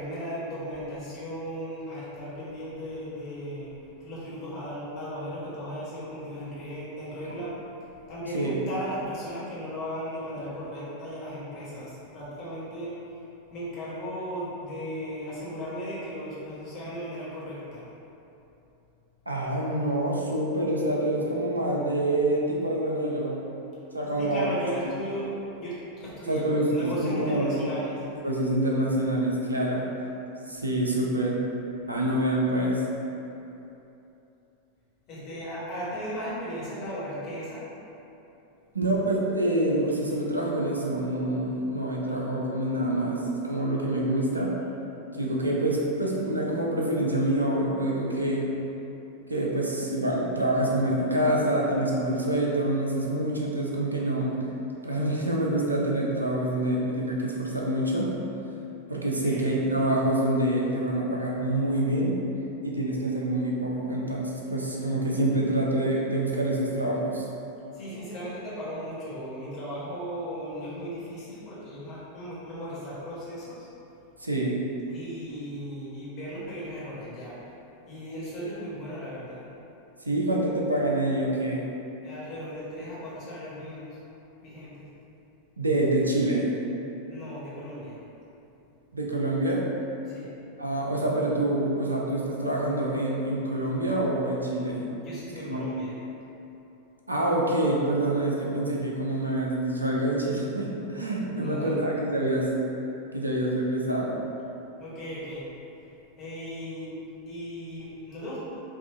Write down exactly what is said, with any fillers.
La documentación, a estar pendiente de los tributos aduaneros que todos hayan sido cumplidos en regla. También sí. Multar a las personas que no lo hagan de manera correcta y a las empresas. Prácticamente me encargo de asegurarme de que los documentos sean de manera correcta. Ah, no, súper, o sea, tú eres como más de tipo de lo que yo. O sea, como... Y claro, yo estudio, yo estudio negocios internacionales. Negocios internacionales, claro. Sí, súper. Ah, no, vea, pues. Este, ¿has tenido más experiencia laboral que esa? No, pues, eh, pues solo trabajo en eso, no, no he trabajado como en nada más, es como lo que me gusta. Yo digo que, pues, pues una como preferencia mía, o, o digo que, que, pues, igual trabajas como en casa, tienes un buen sueldo, no haces mucho, entonces como que no, realmente no me gusta tener trabajos donde me tenga que esforzar mucho, porque sé que hay trabajos donde te van a pagar muy bien y tienes que hacer muy poco, entonces, pues, como que siempre trato de, de buscar esos trabajos. Sí, sinceramente te pago mucho. Mi trabajo no es muy difícil porque es más memo- memorizar procesos Sí. y, y ver los pequeños errores ya. Y el sueldo es muy bueno, la verdad. Sí, ¿cuánto te pagan ahí o qué? Alrededor de tres a cuatro salarios mínimos vigentes. De, de Chile, No, de Colombia. de Colombia. Sí. Ah, o sea, pero tú, o sea, ¿tú estás trabajando en, en Colombia o en Chile? Yo soy de Colombia. Ah, ok, perdona, es que pensé que como me habías dicho algo de Chile, no me No. acordaba que te habías, que ya habías regresado. Ok, ok. Eh, y no te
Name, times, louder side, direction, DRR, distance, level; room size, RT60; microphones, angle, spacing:
voice 1, 0.0-3.7 4.0-7.6 8.1-13.2 13.5-17.9 24.2-28.0 35.1-37.7 59.2-59.6 67.7-73.7 74.9-77.4 77.9-79.4 82.0-84.0 84.4-84.8 87.1-88.0 90.0-90.3 95.0-96.0 101.4-101.8 104.8-105.5 106.2-107.0 107.3-108.4, equal, 35° left, -9 dB, 1.3 m, -36 dB
voice 2, 19.3-23.5 23.9-24.5 26.3-27.5 28.2-29.9 30.5-31.4 31.9-32.9 38.7-44.6 45.1-48.5 49.3-54.3 54.8-58.1 58.9-62.2 62.6-67.3 74.2-74.6 80.1-81.7 85.6-86.5 88.9-89.6 90.6-94.8 95.4-95.6 97.1-102.5 103.1-104.2, right 1 dB, 80° right, -3 dB, 0.5 m, -26 dB
3.6 x 2.5 x 3.4 m, 2.9 s
figure-of-eight pair, 90°, 0 cm